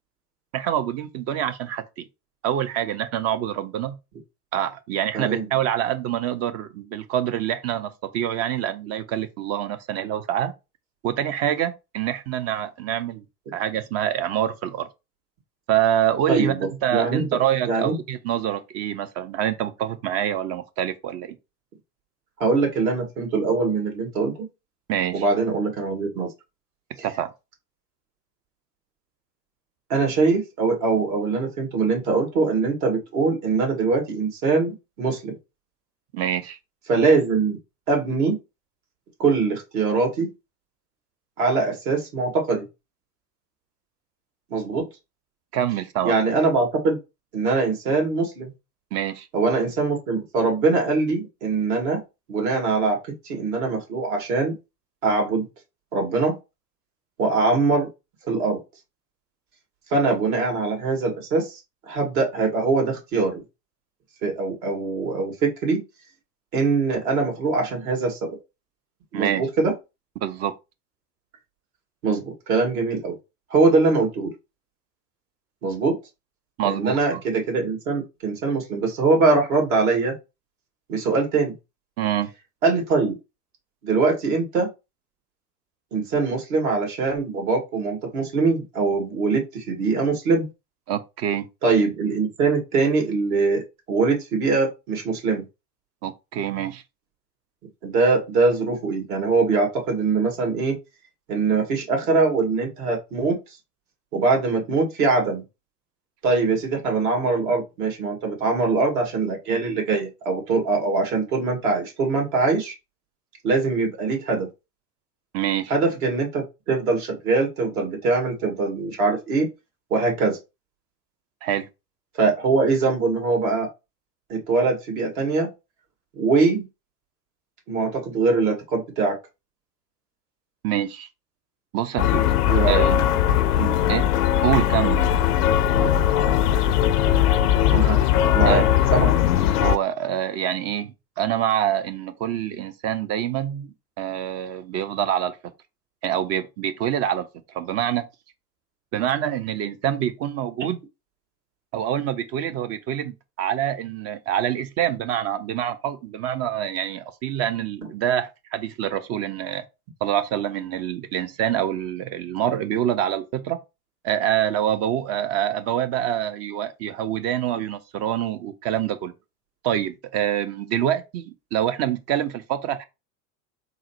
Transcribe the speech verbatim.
احنا موجودين في الدنيا عشان حاجتين. اول حاجه ان احنا نعبد ربنا. آه يعني احنا تمام. بنحاول على قد ما نقدر بالقدر اللي احنا نستطيعه، يعني لان لا يكلف الله نفسا الا وسعها. وتاني حاجه ان احنا نع... نعمل حاجه اسمها اعمار في الارض. فقول لي بقى، طيب انت يعني انت انت رايك او يعني وجهه نظرك ايه مثلا؟ هل انت متفق معايا ولا مختلف ولا ايه؟ هقول لك اللي انا فهمته الاول من اللي انت قلته، ماشي، وبعدين اقول لك انا وجهة نظري. اتفقنا. انا شايف او او او اللي انا فهمته من اللي انت قلته ان انت بتقول ان انا دلوقتي انسان مسلم، ماشي، فلازم ابني كل اختياراتي على اساس معتقدي. مظبوط. كمل سوا. يعني انا بعتقد ان انا انسان مسلم، ماشي، او انا انسان مسلم، فربنا قال لي ان انا بناء على عقيدتي ان انا مخلوق عشان اعبد ربنا واعمر في الارض. فانا بناء على هذا الاساس هبدا هيبقى هو ده اختياري في او او او فكري ان انا مخلوق عشان هذا السبب. مظبوط ماشي، كده. بالظبط. مظبوط، كلام جميل قوي. هو ده اللي انا قلته له. مظبوط. ان مظبوط انا كده كده انسان كانسان مسلم. بس هو بقى راح رد عليا بسؤال تاني. امم قال لي طيب دلوقتي انت انسان مسلم علشان باباك ومامتك مسلمين او ولدت في بيئة مسلمة. اوكي طيب الانسان التاني اللي ولد في بيئة مش مسلمة، اوكي ماشي، ده ده ظروفه ايه؟ يعني هو بيعتقد ان مثلا ايه، ان مفيش اخرة وان انت هتموت وبعد ما تموت في عدم. طيب يا سيدي احنا بنعمر الارض، ماشي، ما انت بتعمر الارض عشان الاجيال اللي جايه او طول او عشان طول ما انت عايش طول ما انت عايش لازم يبقى ليك هدف. ماشي، هدف ان انت تفضل شغال، تفضل بتعمل، تفضل مش عارف ايه وهكذا. حلو، فهو ايه ذنبه ان هو بقى اتولد في بيئة تانية ومعتقد غير الاعتقاد بتاعك؟ ماشي. بص يا سيدي، ايه آه، رأيك؟ ايه، قول كمل. معاك آه، سامعك. هو آه، يعني ايه، انا مع ان كل انسان دايما آه، بيفضل على الفطره، يعني او بي- بيتولد على الفطره، بمعنى بمعنى ان الانسان بيكون موجود، او اول ما بيتولد هو بيتولد على ان على الاسلام، بمعنى بمعنى بمعنى يعني اصيل، لان ال- ده حديث للرسول ان صلى الله عليه وسلم ان ال- الانسان او ال- المرء بيولد على الفطره. آه، آه، لو ابوه آه، آه، ابواه بقى يو- يهودانه او ينصرانه والكلام ده كله. طيب آم، دلوقتي لو احنا بنتكلم في الفتره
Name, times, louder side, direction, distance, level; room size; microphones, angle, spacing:
voice 1, 0.5-2.0 2.4-4.0 4.5-10.5 11.0-13.2 13.5-14.9 15.7-21.3 24.9-25.3 27.0-27.3 36.1-36.6 45.5-46.1 48.9-49.3 60.1-60.2 69.1-69.4 70.2-70.5 76.6-77.2 82.0-82.3 90.9-91.5 96.0-96.8 115.3-115.7 121.4-121.7 130.6-131.1 131.7-132.2 132.7-133.1 133.9-134.1 134.4-135.0 137.7-137.8 138.5-138.6 139.5-145.4 146.0-147.3 147.5-148.1 148.9-150.8 151.7-159.6 160.0-163.6 164.0-169.1 169.6-172.8, right 11 dB, 35° right, 0.5 m, -26 dB
voice 2, 5.1-5.5 16.3-17.3 17.7-18.0 22.4-24.5 25.1-26.3 29.9-35.4 36.9-37.6 37.9-38.4 39.2-40.3 41.4-42.6 44.5-44.9 46.0-47.0 47.3-48.5 49.3-52.0 52.3-54.5 55.0-55.5 55.9-56.4 57.2-57.9 58.3-58.6 59.9-61.6 61.9-63.4 64.2-65.8 66.5-68.4 69.1-69.7 72.0-73.2 73.5-74.3 75.6-76.0 76.6-80.2 80.9-81.5 82.6-83.2 83.8-84.7 85.9-90.5 91.6-93.6 93.9-95.5 97.8-100.8 101.3-103.4 104.1-105.4 106.2-112.7 113.4-114.5 115.7-119.5 119.9-120.4 122.2-123.7 124.3-125.5 126.1-126.7 127.7-129.2 132.5-132.8 133.6-133.8 135.7-136.0 137.7-138.0 138.3-138.6 138.9-139.1, right 4 dB, 65° right, 2.1 m, -22 dB
sound 1, 132.0-139.8, left 11 dB, 75° left, 0.6 m, -19 dB
3.9 x 2.0 x 4.3 m
hypercardioid pair, 85°, 47 cm